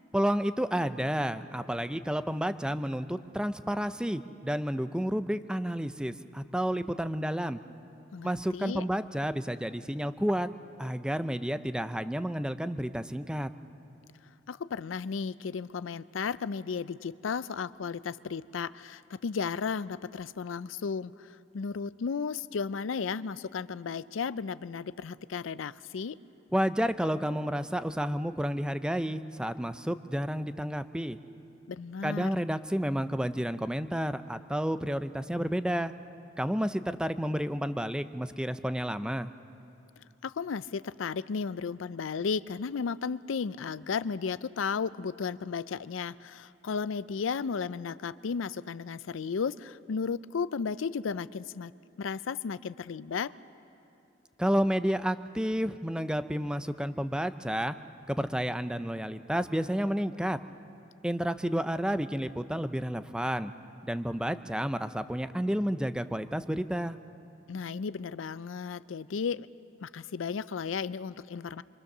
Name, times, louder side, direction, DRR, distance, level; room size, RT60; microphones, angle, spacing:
voice 1, 0.1-7.6 8.2-10.5 10.8-13.5 26.5-31.2 32.0-35.9 36.4-39.3 54.4-57.8 58.1-60.4 61.0-63.5 63.8-67.0, equal, 5° right, 11 dB, 0.5 m, -30 dB
voice 2, 8.1-8.8 14.5-26.2 31.7-32.4 40.2-51.7 52.0-53.3 67.5-69.5 69.8-71.6, left 5 dB, 90° left, 16 dB, 0.5 m, -34 dB
26.5 x 24.0 x 6.7 m, 2.7 s
head